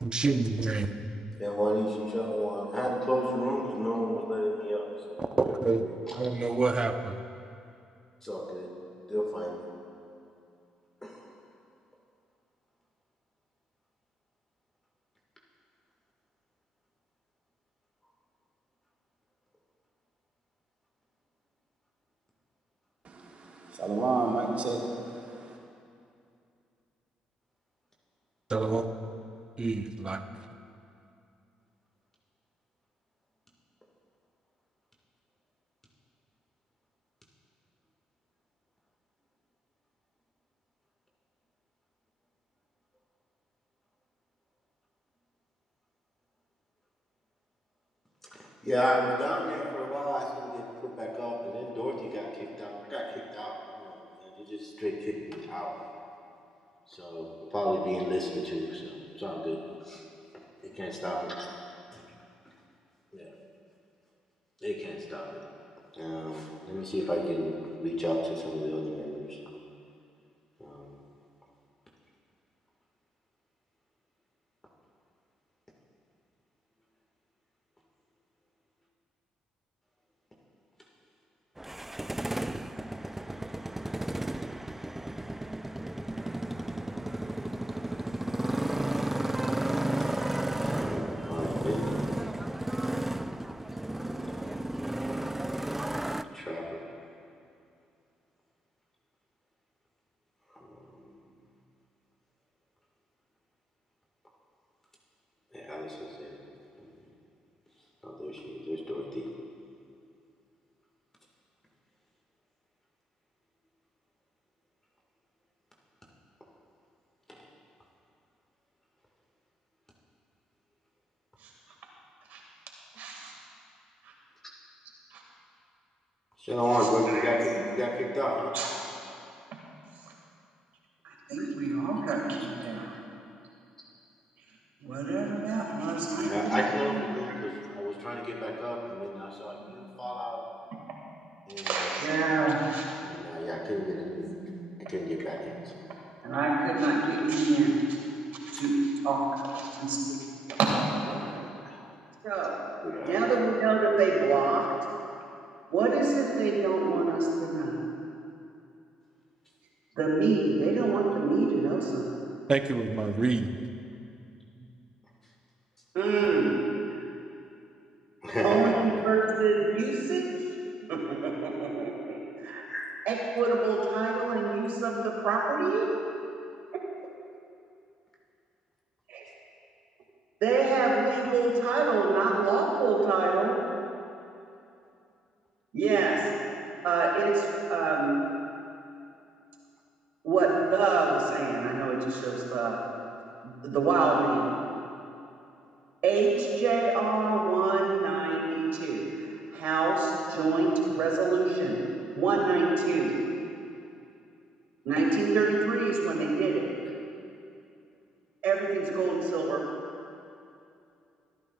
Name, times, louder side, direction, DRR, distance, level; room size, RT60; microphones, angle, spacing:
voice 1, 0.0-0.9 5.2-5.8 6.1-7.2 28.5-28.9 29.6-30.2 162.5-163.6, right 3 dB, 30° right, 7 dB, 0.8 m, -28 dB
voice 2, 1.4-5.3 5.8-6.2 8.2-8.7 9.1-9.6 11.0-11.3 48.3-53.0 53.3-55.7 56.9-57.2 57.5-59.6 59.8-60.0 60.6-61.5 61.9-62.0 63.1-63.4 64.6-65.4 65.9-69.4 70.6-70.9 87.4-87.5 90.6-91.9 93.9-94.6 96.3-96.8 101.0-101.1 105.5-106.4 108.0-109.3 126.4-128.5 131.4-131.5 136.3-140.4 141.5-141.9 143.0-144.3 144.8-145.9 151.1-151.3 152.8-153.3 168.2-169.1 172.7-172.9, equal, 15° left, -2 dB, 1.7 m, -32 dB
voice 3, 23.0-25.6, right 3 dB, 50° right, 0 dB, 1.8 m, -31 dB
Motorcycle, 81.6-96.2, right 1 dB, 10° right, 0.4 m, -33 dB
voice 4, 123.0-123.3 127.0-127.2 128.5-128.7 131.0-132.9 134.8-137.4 139.5-139.7 141.7-142.8 144.3-144.7 145.5-145.6 146.2-148.0 148.4-150.2 150.5-151.7 152.2-152.6 153.0-154.7 155.7-157.7 160.0-162.1 165.9-166.5 166.9-167.0 168.4-170.3 170.9-172.6 173.1-175.9 179.1-179.2 180.4-183.6 185.7-186.3 186.8-188.1 190.2-192.8 193.4-194.5 196.0-201.8 202.1-203.1 204.9-206.7 208.4-209.7, right 4 dB, 75° right, 0 dB, 1.9 m, -27 dB
23.0 x 9.9 x 2.4 m, 2.5 s
supercardioid pair, 65°, 3 cm